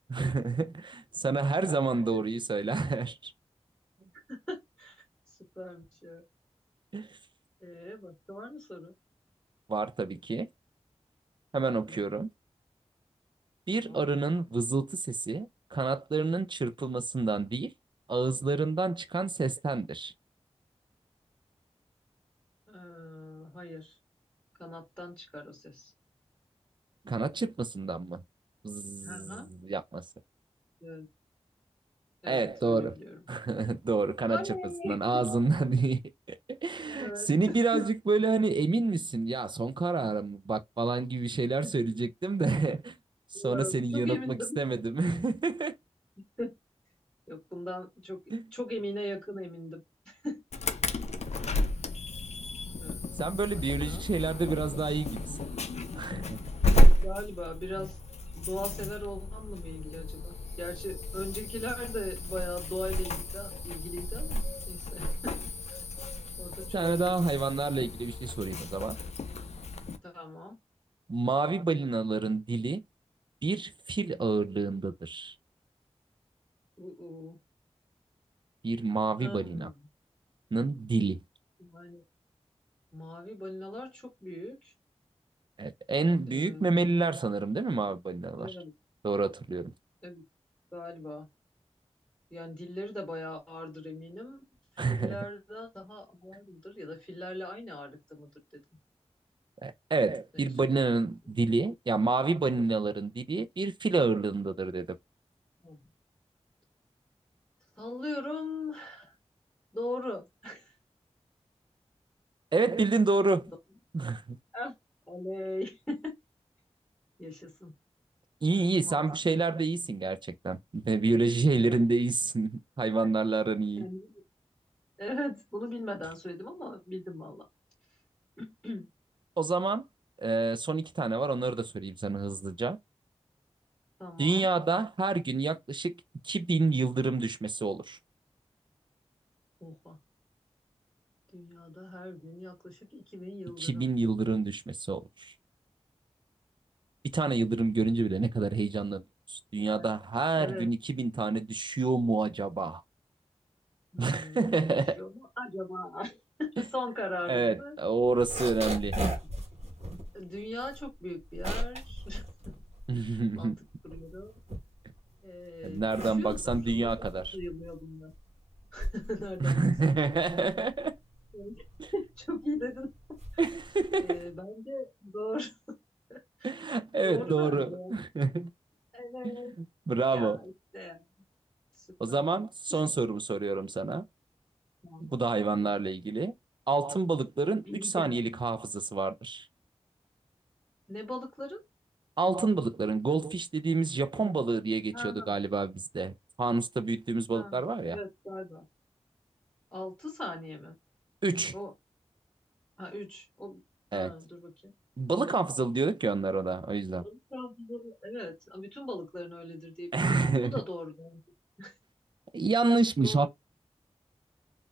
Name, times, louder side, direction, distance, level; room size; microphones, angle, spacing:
voice 1, 0.1-3.3 6.9-7.2 9.7-10.5 11.5-12.3 13.7-17.7 18.1-20.1 27.1-28.2 28.6-30.0 32.3-33.0 33.3-34.4 34.8-36.0 36.3-43.0 43.3-45.7 48.3-48.4 53.2-55.2 56.0-56.4 66.7-69.0 71.1-72.8 73.4-75.3 78.6-79.7 80.5-81.2 85.6-88.6 89.0-89.7 94.8-95.2 99.6-104.9 112.5-113.5 113.9-114.4 118.4-123.8 129.4-129.8 130.2-132.8 134.2-135.9 136.2-138.0 143.6-145.3 147.1-149.0 149.3-152.8 154.0-155.0 157.3-158.9 162.9-163.6 165.6-167.4 169.4-170.9 171.8-171.9 173.4-174.2 176.4-178.5 179.2-180.4 182.0-184.0 185.0-186.3 186.7-189.5 192.2-198.0 201.2-201.5 203.9-204.1 205.0-207.0 209.9-210.6 212.3-213.3, right 3 dB, 45° right, 0.4 m, -29 dB
voice 2, 4.3-5.0 5.6-6.2 7.6-8.9 11.9-12.1 13.9-14.1 22.7-23.9 24.6-25.9 29.0-29.5 30.8-31.1 32.2-33.2 34.3-35.2 36.8-37.8 41.6-41.7 43.3-44.6 46.4-46.5 47.3-48.2 48.5-50.4 52.8-53.0 53.8-54.1 56.7-58.0 58.3-64.4 64.7-65.4 65.7-65.8 66.4-67.1 70.0-70.5 76.8-77.4 79.2-79.7 81.6-82.0 82.9-84.7 86.3-87.0 88.4-88.7 90.0-90.2 90.7-91.3 92.3-94.4 94.8-98.3 100.3-100.4 105.6-105.8 107.8-109.1 109.7-110.7 114.5-114.7 115.1-116.1 117.2-117.7 118.5-119.3 121.6-121.8 123.0-123.1 123.8-124.1 125.0-127.5 128.4-128.9 134.0-134.5 139.6-140.0 141.3-143.8 149.6-149.9 150.3-150.7 153.9-154.7 155.0-157.8 160.1-162.3 162.9-163.5 163.8-164.3 165.2-167.0 167.3-168.1 168.7-170.2 171.3-171.6 171.9-172.9 173.3-173.4 174.0-175.8 176.1-176.5 177.0-178.0 178.9-179.5 180.1-181.0 181.8-182.2 182.7-182.8 184.8-185.2 185.5-185.7 187.7-188.2 190.9-191.6 194.2-194.3 194.9-195.4 197.3-197.5 197.8-198.6 199.7-200.7 201.5-201.7 202.8-203.6 203.9-204.7 207.0-211.2 211.6-211.7 213.0-213.3, left 1 dB, 10° left, 1.8 m, -40 dB
Insect / Alarm, 50.5-70.0, equal, 75° left, 0.4 m, -30 dB
sound 1, 158.0-163.3 163.7-165.1 165.6-174.4, right 1 dB, 75° right, 1.2 m, -38 dB
3.8 x 2.5 x 2.3 m
wide cardioid pair, 55°, 11 cm